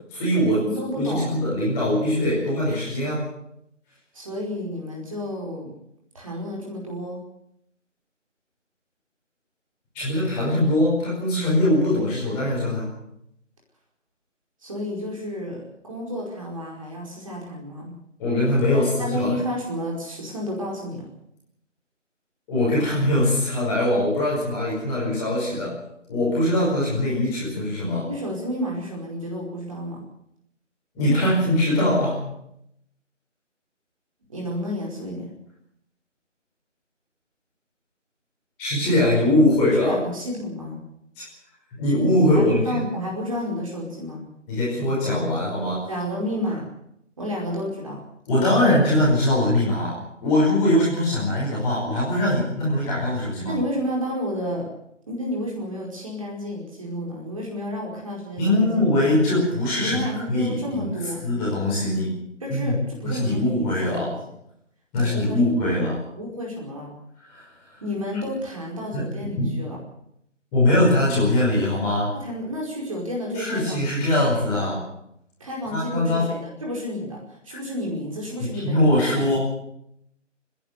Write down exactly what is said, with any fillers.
所以我弄不回学校懂。的领导，我必须得多花点时间啊。所以你们就谈了这么多。什么叫谈了这么多？他公司上业务不懂的事情，我当然要教他。所以就是工作谈完还要私下谈吗？我跟他没有私他连预下来。算什么尺寸都告诉你了。我跟他没有私下来往，我不知道你从哪里听到这个消息的，我不知道他的什么内衣尺寸是什么。你手机密码是什么？你觉得我不知道吗？你当然知道啊。你能不能严肃一点？是这样，你误会了。这网络系统吗？你误会我了。我还不知道我还不知道你的手机吗？你先听我讲完好吗？两个密码，我两个都知道。我当然知道你知道我的密码啊，我如果有什么想瞒你的话，我还会让你那么容易打开我的手机吗？那你为什么要当着我的那你为什么没有清干净记录呢？你为什么要让我看到这件事情？因为这不是什么可以隐私的东西，你这是这不那是你误会了，那是你误会了。误会什么了？你们都谈到酒店里去了。我没有谈到酒店里好吗？谈那去酒店的这事情是这样子的。开房记录是谁的？是不是你的？是不是你名字？是不是你的？你听我说。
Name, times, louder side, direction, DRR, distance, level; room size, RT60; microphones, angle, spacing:
voice 1, 0.1-0.7 1.0-3.3 9.9-12.9 18.2-19.3 22.5-25.8 26.1-28.1 30.9-32.2 38.6-40.0 41.2-41.3 41.7-42.6 44.5-45.9 48.3-53.5 58.4-62.1 62.5-62.8 63.0-64.1 64.9-66.0 67.3-67.5 68.9-69.1 69.3-69.5 70.5-72.1 73.3-74.8 75.7-76.2 77.5-77.6 78.4-79.4, left 1 dB, 5° left, -8 dB, 5.3 m, -22 dB
voice 2, 0.6-1.4 4.1-5.7 6.1-7.2 14.6-15.6 15.8-17.9 18.7-21.1 28.1-30.0 34.3-35.3 39.7-40.8 42.3-44.3 45.9-46.6 47.2-48.0 53.5-54.6 55.1-58.8 59.8-61.2 62.4-64.1 65.0-65.4 66.2-66.9 67.8-69.8 72.1-73.8 74.2-74.6 75.4-77.2 77.4-79.4, equal, 25° right, -2 dB, 5.0 m, -31 dB
30.0 x 11.0 x 9.5 m, 0.77 s
figure-of-eight pair, 165°, 37 cm